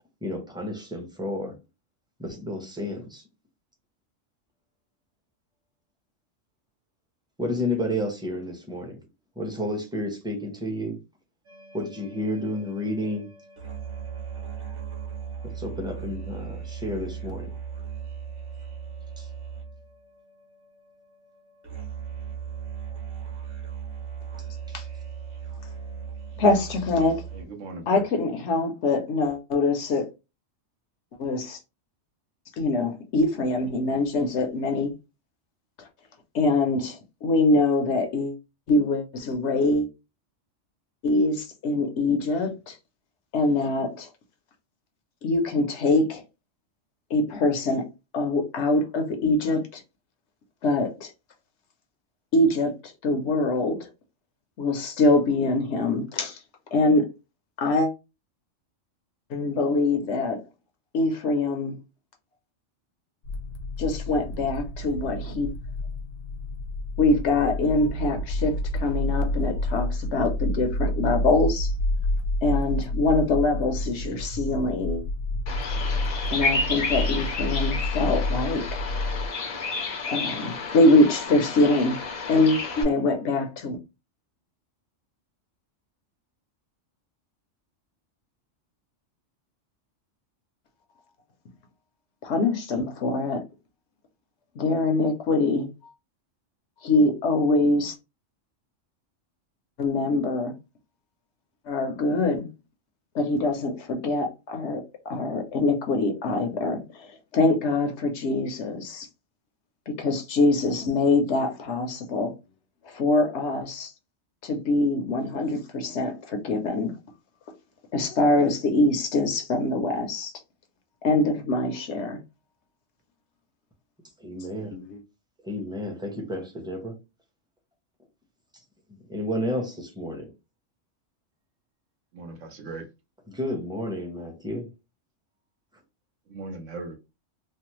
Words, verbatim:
you know, punish them for those, those sins. What is anybody else hearing this morning? What is Holy Spirit speaking to you? What did you hear during the reading? Let's open up and uh, share this morning. Pastor Greg, hey, good morning. I couldn't help but notice it was, you know, Ephraim. He mentions it many, and we know that he, he was raised in Egypt, and that you can take a person out of Egypt, but Egypt, the world, will still be in him. And I believe that Ephraim just went back to what he, we've got Impact Shift coming up, and it talks about the different levels. And one of the levels is your ceiling. And I think that Ephraim felt like um, they reached their ceiling, and they went back to punish them for it. Their iniquity, he always remember our good, but he doesn't forget our, our iniquity either. Thank God for Jesus, because Jesus made that possible for us to be one hundred percent forgiven as far as the east is from the west. End of my share. Amen. Amen. Thank you, Pastor Deborah. Anyone else this morning? Good morning, Pastor Greg. Good morning, Matthew. Good morning, everyone.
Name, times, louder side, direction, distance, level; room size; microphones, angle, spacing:
voice 1, 0.2-1.5 2.2-3.2 7.4-9.0 9.4-11.0 11.7-13.3 15.4-17.5 19.2-19.3 124.2-124.7 125.4-127.0 128.9-130.3 133.3-134.7, left 1 dB, 5° right, 0.7 m, -31 dB
sound 1, 11.4-27.4, right 7 dB, 45° right, 1.5 m, -38 dB
voice 2, 26.4-27.2 27.9-30.1 31.2-31.6 32.6-34.9 36.3-38.4 38.7-39.9 41.0-42.8 43.3-44.1 45.2-46.2 47.1-47.9 48.1-49.8 50.6-51.1 52.3-53.9 54.6-56.4 56.7-57.1 57.6-57.9 59.3-60.4 60.9-61.7 63.8-65.5 67.0-71.7 72.4-75.0 76.3-78.8 80.1-82.0 82.3-83.8 92.2-93.4 94.6-95.7 96.8-98.0 99.8-100.5 101.7-102.5 103.1-109.1 109.9-112.3 112.9-113.9 114.4-116.9 117.9-120.3 121.0-122.2 124.6-125.0, left 2 dB, 65° left, 0.9 m, -24 dB
voice 3, 27.3-28.0 132.1-132.9 136.3-137.0, right 3 dB, 70° right, 1.2 m, -38 dB
sound 2, 63.2-79.3, left 1 dB, 85° left, 1.2 m, -29 dB
Bird vocalization bird call bird song, 75.5-82.8, left 3 dB, 45° left, 0.6 m, -31 dB
3.3 x 2.0 x 2.9 m
omnidirectional pair, 1.3 m